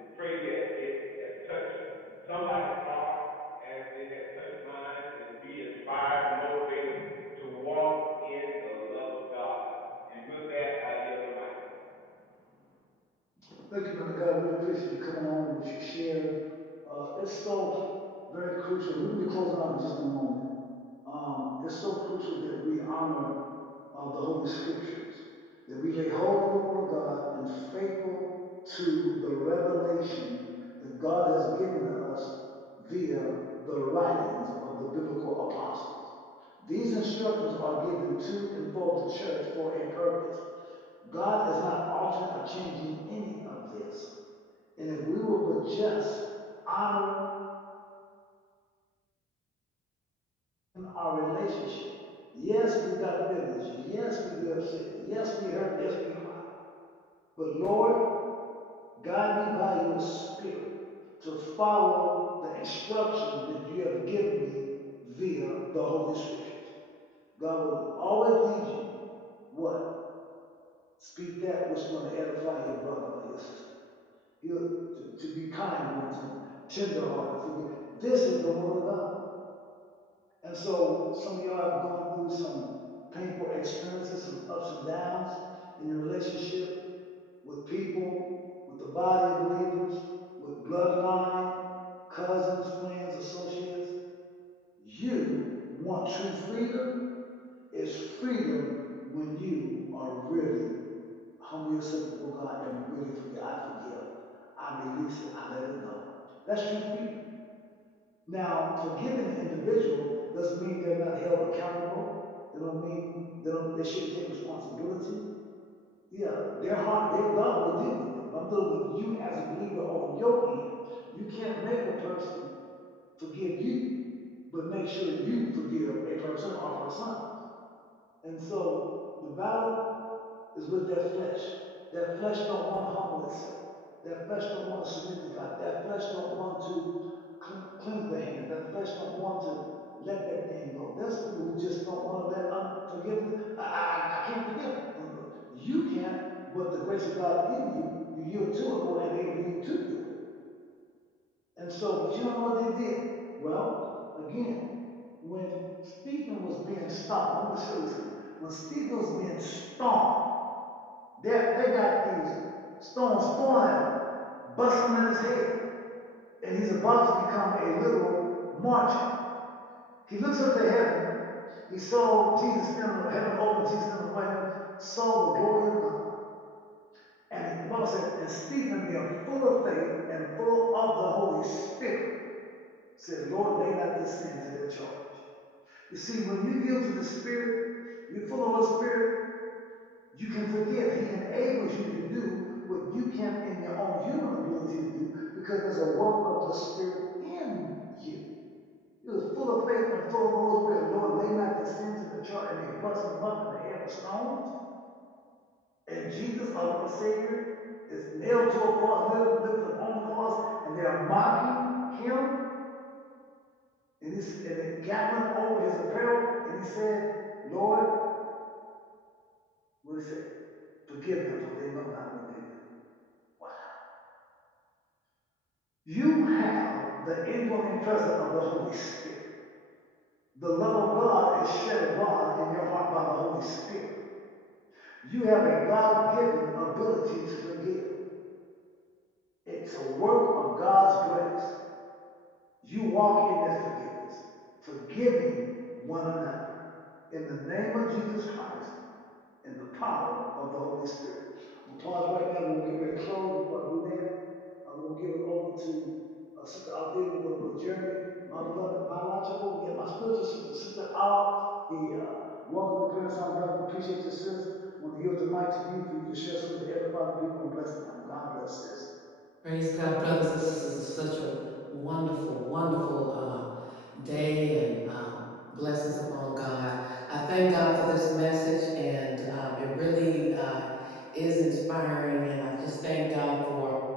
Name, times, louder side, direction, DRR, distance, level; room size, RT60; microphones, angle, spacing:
voice 1, 0.2-1.6 2.3-3.2 3.6-7.0 7.4-7.9 8.2-9.7 10.1-11.5, left 1 dB, 50° left, -9 dB, 1.1 m, -34 dB
voice 2, 13.7-16.4 16.8-17.8 18.3-20.4 21.0-23.3 23.9-25.2 25.7-28.2 28.6-30.4 30.8-32.3 32.8-35.9 36.6-40.3 41.0-44.1 44.8-46.2 46.7-47.1 50.7-51.9 52.3-56.4 57.4-58.0 59.0-60.7 61.2-62.1 62.4-64.6 65.0-66.5 67.4-68.8 69.5-69.8 71.0-73.6 74.4-74.7 74.9-76.4 76.7-79.1 80.4-82.6 83.1-85.3 85.8-86.7 87.4-88.2 88.7-90.0 90.4-91.6 92.1-93.8 94.8-95.5 95.7-96.9 97.7-98.7 99.1-100.7 101.4-104.0 104.6-106.0 106.5-107.1 108.3-110.1 110.3-112.1 112.5-115.2 116.1-122.5 123.2-123.8 124.5-127.2 128.2-128.8 129.2-129.8 130.5-131.5 131.9-133.5 134.0-136.9 137.4-139.6 140.0-145.2 145.5-146.2 146.5-150.1 151.6-153.0 153.4-153.7 154.1-154.6 155.2-155.6 156.0-160.1 161.2-162.3 162.9-163.9 164.4-165.5 166.4-168.2 168.5-169.1 170.1-171.1 171.5-176.1 177.3-182.1 183.0-184.9 185.7-187.5 188.1-189.1 190.1-198.2 199.0-204.4 205.9-207.4 207.9-212.4 214.0-217.0 217.4-217.9 219.8-220.2 220.9-222.6 223.4-223.7 225.9-229.2 230.4-233.9 234.7-237.9 239.5-241.5 242.6-244.2 244.6-245.5 245.8-246.6 247.1-248.7 249.4-254.0 254.6-255.9 256.4-258.0 258.3-261.2 261.7-262.2 262.5-264.4 264.8-268.8, left 1 dB, 15° left, -12 dB, 0.6 m, -30 dB
voice 3, 269.4-271.3 271.7-273.4 273.7-275.2 275.5-283.7, equal, 5° right, -12 dB, 1.2 m, -29 dB
2.6 x 2.1 x 2.5 m, 2.2 s
cardioid pair, 90°, 20 cm